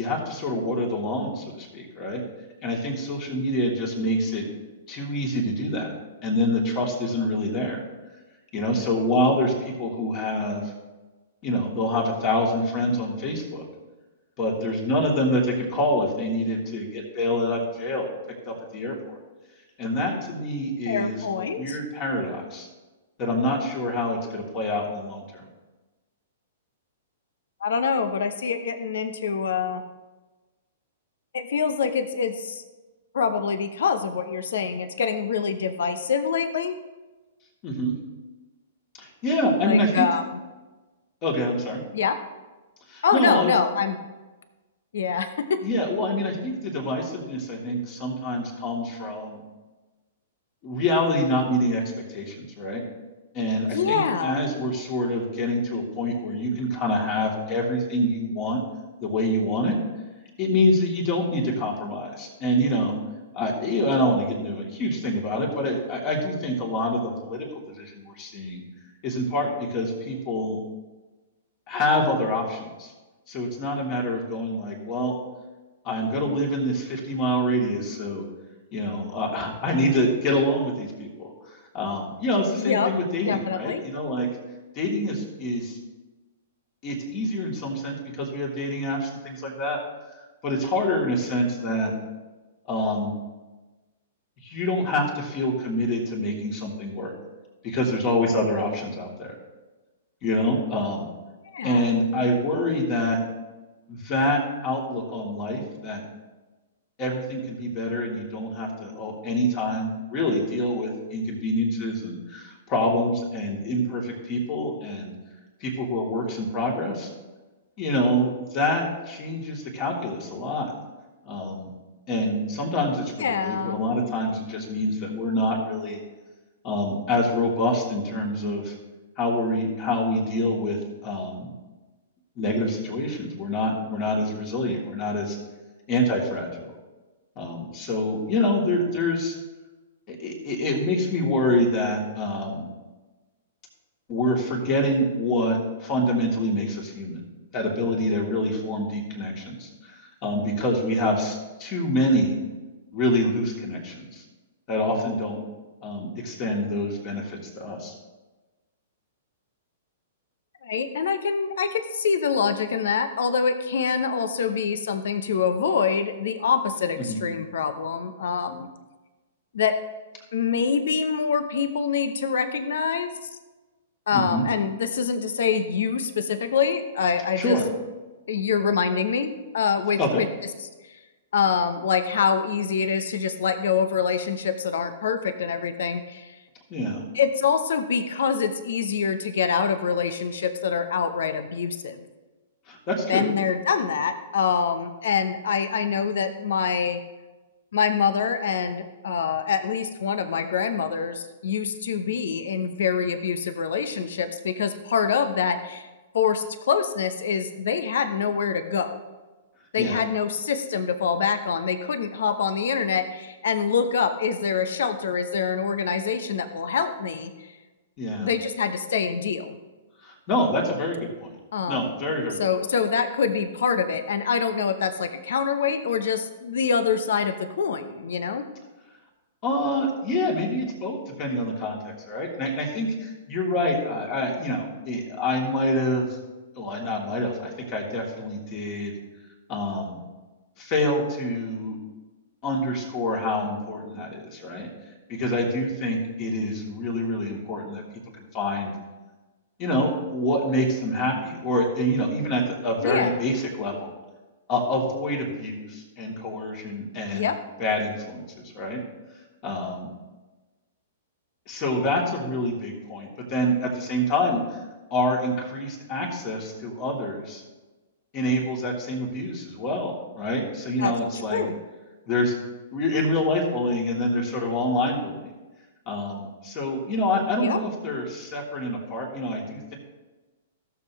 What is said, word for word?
you have to sort of order the loan, so to speak, right? And I think social media just makes it too easy to do that. And then the trust isn't really there. You know, so while there's people who have, you know, they'll have a thousand friends on Facebook, but there's none of them that they could call if they needed to get bailed out of jail or picked up at the airport. And that to me Fair is a point. weird paradox that I'm not sure how it's going to play out in the long term. I don't know, but I see it getting into. Uh, it feels like it's it's probably because of what you're saying. It's getting really divisive lately. hmm Yeah, I mean, I Like, think. um, Okay, I'm sorry. yeah. Oh No, no, I was. no. I'm yeah. Yeah, well, I mean, I think the divisiveness, I think, sometimes comes from reality not meeting expectations, right? And I think Yeah. as we're sort of getting to a point where you can kind of have everything you want the way you want it, it means that you don't need to compromise. And, you know, I, you know, I don't want to get into a huge thing about it, but I, I I do think a lot of the political division we're seeing is in part because people have other options. So it's not a matter of going like, well, I'm going to live in this fifty mile radius. So, you know, uh, I need to get along with these people. Um, you know, it's the same thing with Yep. dating, right? You Definitely. know, like dating is, is, it's easier in some sense because we have dating apps and things like that, but it's harder in a sense that, um, you don't have to feel committed to making something work because there's always other options out there, you know? Um, Yeah. and I worry that that outlook on life, that everything can be better and you don't have to oh, anytime really deal with inconveniences and problems and imperfect people and people who are works in progress, you know, that changes the calculus a lot. Um, and sometimes it's for the good, but a Yeah. lot of times it just means that we're not really um, as robust in terms of how we how we deal with um, negative situations. We're not we're not as resilient. We're not as anti-fragile. Um, so you know, there there's it, it it makes me worry that um, we're forgetting what fundamentally makes us human, that ability to really form deep connections, um, because we have s- too many really loose connections that often don't um, extend those benefits to us. Right. And I can I can see the logic in that, although it can also be something to avoid the opposite Mhm. extreme problem. Um, that maybe more people need to recognize. Um, Mhm. and this isn't to say you specifically. I, I just Sure. you're reminding me uh, with Okay. with this um, like how easy it is to just let go of relationships that aren't perfect and everything. Yeah. It's also because it's easier to get out of relationships that are outright abusive. That's true. Been there, done that. Um, and I I know that my my mother and uh, at least one of my grandmothers used to be in very abusive relationships because part of that forced closeness is they had nowhere to go. They Yeah. had no system to fall back on. They couldn't hop on the internet and look up, is there a shelter? Is there an organization that will help me? Yeah. They just had to stay and deal. No, that's a very good point. No, Um, very, very good so point. so that could be part of it. And I don't know if that's like a counterweight or just the other side of the coin, you know? Uh, yeah, maybe it's both depending on the context, right? And I, and I think you're right. I, I you know, it, I might have, well, I not might have. I think I definitely did um, fail to underscore how important that is, right? Because I do think it is really, really important that people can find, you know, what makes them happy, or uh, you know, even at the, a very Yeah. basic level, uh, avoid abuse and coercion and Yep. bad influences, right? Um, so that's a really big point. But then at the same time, our increased access to others enables that same abuse as well, right? So, you know, That's it's like true. there's re- in real life bullying and then there's sort of online bullying. Um, so, you know, I, I don't Yep. know if they're separate and apart. You know, I do think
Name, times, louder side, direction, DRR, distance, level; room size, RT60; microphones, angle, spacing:
voice 1, 0.0-2.2 2.6-4.4 4.9-5.9 6.2-7.8 8.5-10.6 11.4-13.6 14.4-18.1 18.5-19.2 19.8-22.7 23.2-25.4 37.6-37.9 39.0-40.1 41.2-41.8 42.9-43.5 45.6-49.4 50.6-51.8 52.1-52.8 53.3-58.6 59.0-59.8 60.4-62.9 63.3-67.4 67.8-68.6 69.0-70.6 71.7-72.9 73.3-75.1 75.8-78.3 78.7-81.3 81.7-84.3 84.7-85.8 86.8-89.8 90.4-91.9 92.7-93.1 94.4-97.1 97.6-99.3 100.2-101.1 101.6-103.2 103.9-106.0 107.0-115.1 115.6-117.1 117.8-120.7 121.3-121.7 122.1-126.0 126.6-128.7 129.2-131.5 132.4-135.4 135.9-136.7 137.4-139.3 140.1-142.6 144.1-147.2 147.5-152.3 152.9-154.2 154.7-155.4 155.8-157.9 167.0-167.2 174.1-174.4 177.4-177.7 180.0-180.2 186.7-187.0 192.7-193.3 209.8-210.0 218.0-218.3 220.0-221.3 221.7-222.4 229.4-236.1 236.6-238.9 239.5-240.0 240.6-241.8 242.4-244.7 245.1-247.8 248.2-248.7 249.6-253.9 254.5-257.3 257.6-258.8 259.4-259.9 261.5-264.6 264.9-267.4 268.1-271.4 272.1-272.3 272.7-275.3 275.9-279.8, left 1 dB, 40° left, -1 dB, 3.0 m, -26 dB
voice 2, 20.8-21.8 27.6-29.8 31.3-32.6 33.1-36.8 39.6-40.2 41.9-42.2 43.0-44.0 44.9-45.6 53.6-54.4 82.6-82.9 83.2-83.8 101.5-101.8 123.2-123.8 160.6-168.7 169.5-169.8 170.3-173.1 174.1-177.6 178.3-180.3 180.6-180.7 181.3-186.3 187.1-192.0 193.1-197.0 197.7-205.9 206.1-209.0 209.7-217.5 218.2-219.6 221.5-221.9 222.4-228.4 252.8-253.1 257.1-257.4 270.8-270.9 271.3-271.5 277.4-277.6, left 6 dB, 65° left, 10 dB, 0.8 m, -25 dB
16.0 x 7.1 x 3.1 m, 1.2 s
figure-of-eight pair, 115°, 0 cm